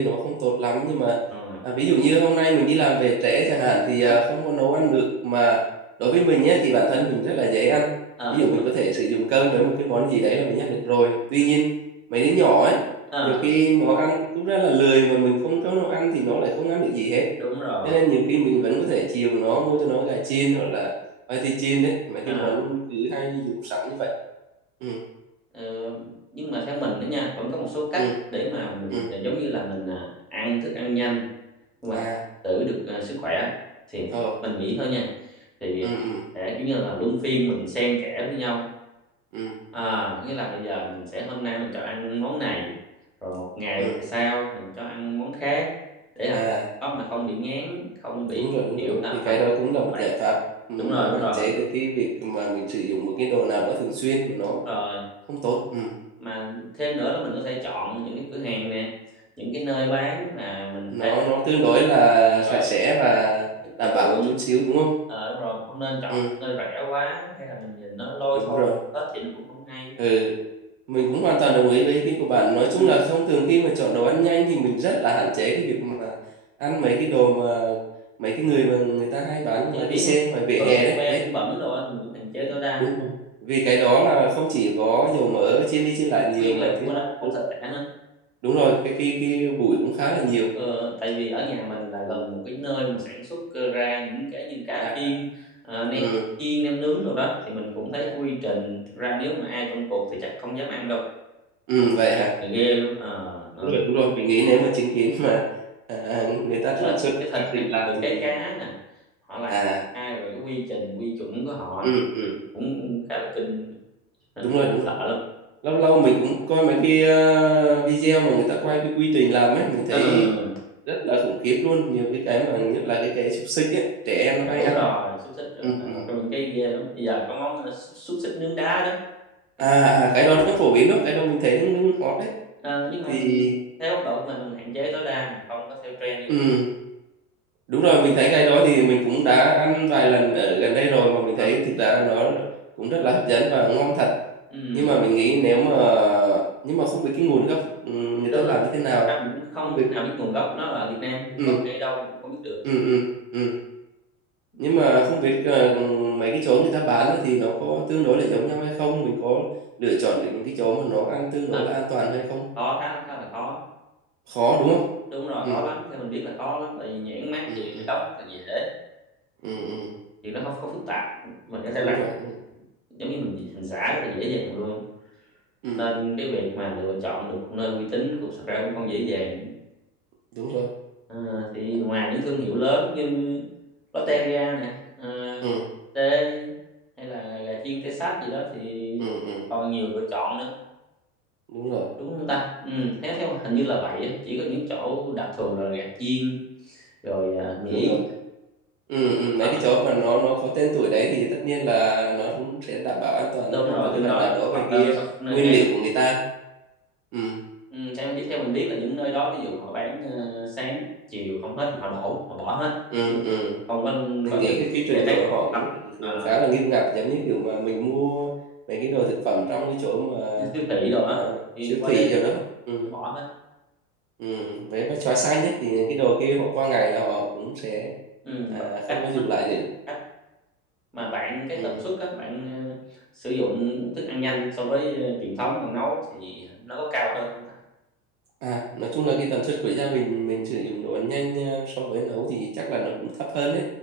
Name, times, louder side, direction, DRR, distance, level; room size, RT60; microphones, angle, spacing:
voice 1, 0.0-1.2 1.6-5.6 6.0-7.9 8.3-11.7 12.1-12.8 13.2-17.3 17.8-20.9 21.3-24.1 24.8-25.0 27.9-28.1 28.9-29.1 31.9-32.2 34.1-34.4 35.8-36.2 39.3-39.6 43.8-44.0 46.3-46.6 48.3-50.4 50.7-54.6 55.3-56.0 60.9-63.5 63.8-64.9 66.1-66.3 68.3-68.8 70.0-70.3 70.9-76.2 76.6-77.8 78.2-81.2 82.8-83.1 83.4-87.5 88.4-90.5 92.1-92.2 94.8-95.1 95.9-96.2 98.0-98.1 101.7-102.3 103.6-105.4 105.9-108.3 109.5-109.8 111.8-112.3 114.4-114.9 115.6-120.3 120.9-124.8 125.6-126.0 129.6-132.3 133.1-133.6 136.3-136.7 137.7-142.4 142.8-144.1 144.7-149.1 149.6-149.9 151.4-151.6 152.6-153.1 153.3-153.5 154.6-159.5 159.8-162.4 164.3-164.8 165.4-165.6 167.5-167.9 169.4-169.9 171.8-172.3 175.6-175.9 180.3-180.7 185.4-185.7 189.0-189.5 191.5-191.9 197.7-198.0 198.9-203.8 204.0-204.9 205.3-206.2 207.1-207.4 212.9-213.6 214.2-215.7 216.0-218.3 218.7-220.5 221.1-221.4 221.7-222.4 222.7-222.9 224.2-227.9 228.5-229.6 231.5-231.8 238.4-243.6, right 4 dB, 50° right, -2 dB, 0.5 m, -22 dB
voice 2, 13.1-13.6 17.4-18.0 22.3-22.5 25.5-28.0 28.3-31.2 31.8-32.0 32.4-33.5 33.9-34.1 34.4-35.1 35.6-35.8 36.3-38.6 39.7-42.7 43.2-45.6 46.2-46.4 46.8-48.4 48.8-49.2 49.9-50.1 50.8-51.4 54.6-55.1 56.2-58.9 59.4-61.1 62.5-62.6 63.8-64.3 65.1-68.6 68.9-69.9 72.7-72.9 79.7-80.1 80.6-82.9 86.4-87.3 87.6-87.8 90.5-96.0 96.4-101.0 102.4-103.7 106.8-106.9 107.3-107.4 107.9-108.7 109.3-109.5 109.9-111.9 112.5-113.7 114.4-114.5 115.0-115.2 119.9-120.5 124.5-128.9 132.6-133.4 133.8-136.3 141.4-141.5 144.5-144.9 148.3-148.5 149.2-152.6 161.5-161.6 162.6-163.6 165.1-168.7 170.2-171.9 173.0-174.8 175.8-179.5 181.1-183.4 183.9-184.7 185.0-185.4 185.9-186.5 187.0-189.0 189.5-190.5 192.0-196.4 196.7-197.9 203.5-204.3 204.7-205.5 207.7-210.8 211.1-212.7 213.1-213.2 213.7-214.5 214.9-215.1 216.0-216.3 220.4-221.3 221.6-222.0 222.9-223.2 228.2-228.6 229.9-230.0 230.9-237.4, right 1 dB, ahead, -7 dB, 0.9 m, -28 dB
2.6 x 2.0 x 2.3 m, 0.93 s
figure-of-eight pair, 80°, 47 cm